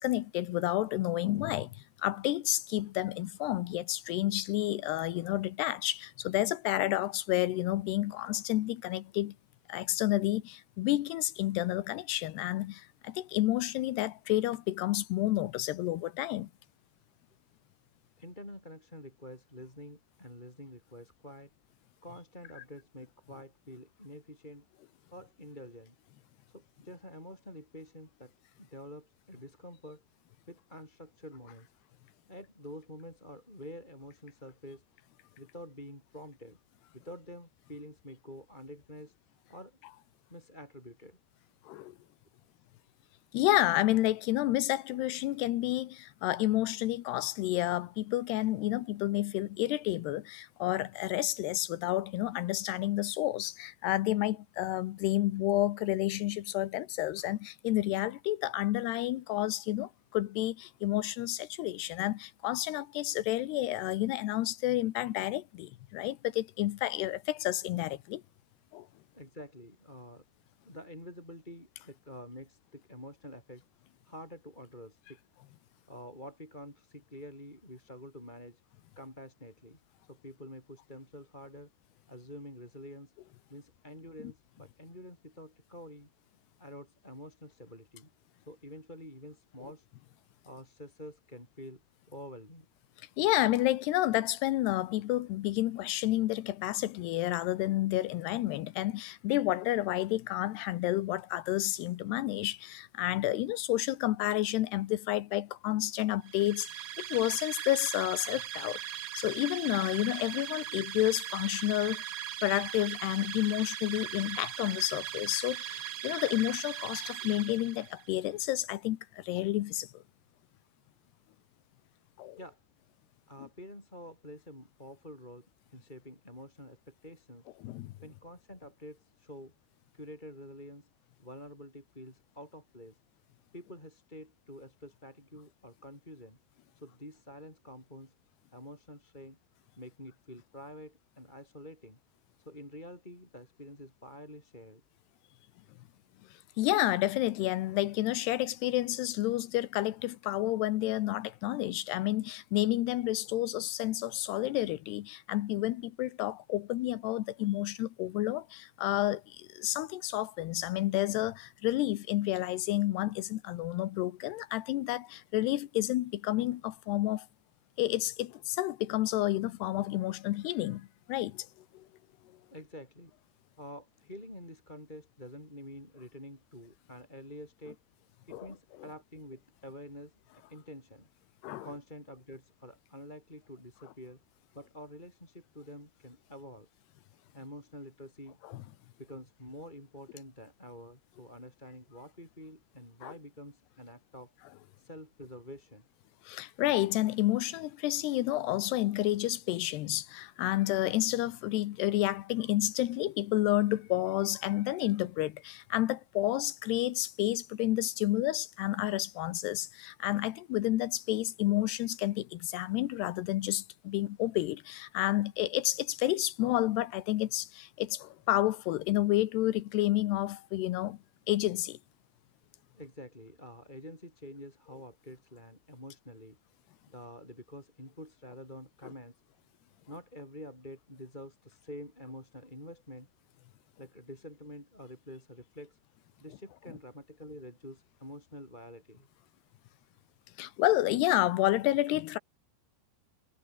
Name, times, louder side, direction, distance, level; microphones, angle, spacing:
voice 1, 0.0-1.7 2.0-9.3 9.7-16.5 41.7-41.9 43.3-68.2 68.7-68.9 93.2-112.1 112.4-120.0 122.2-122.4 127.6-127.9 146.6-167.3 167.8-171.5 171.7-171.8 178.3-178.5 181.4-181.7 188.4-188.6 193.0-193.1 196.3-221.0 221.3-221.8 228.8-228.9 240.4-242.2, left 16 dB, 85° left, 3.1 m, -30 dB
voice 2, 18.2-21.5 22.0-24.7 25.1-26.0 26.5-28.3 28.6-30.0 30.5-31.7 32.3-34.8 35.4-36.6 36.9-39.1 39.5-39.8 40.3-41.2 69.1-70.2 70.6-73.6 74.1-75.2 75.9-78.6 79.0-81.7 82.1-83.1 83.5-86.1 86.6-88.1 88.5-89.9 90.4-91.8 92.1-92.7 122.4-122.6 123.3-127.4 128.0-129.5 129.9-130.9 131.2-133.0 133.5-136.4 136.8-138.1 138.5-139.4 139.8-142.0 142.4-144.8 172.5-173.1 173.6-177.8 178.3-181.1 181.6-184.2 184.5-186.7 187.3-188.4 189.0-194.3 194.8-195.9 222.7-226.4 226.9-229.1 229.9-233.1 233.8-235.8 236.2-239.1, left 1 dB, 10° left, 5.6 m, -48 dB
sound 1, 106.2-118.1, right 11 dB, 85° right, 1.4 m, -39 dB
omnidirectional pair, 4.7 m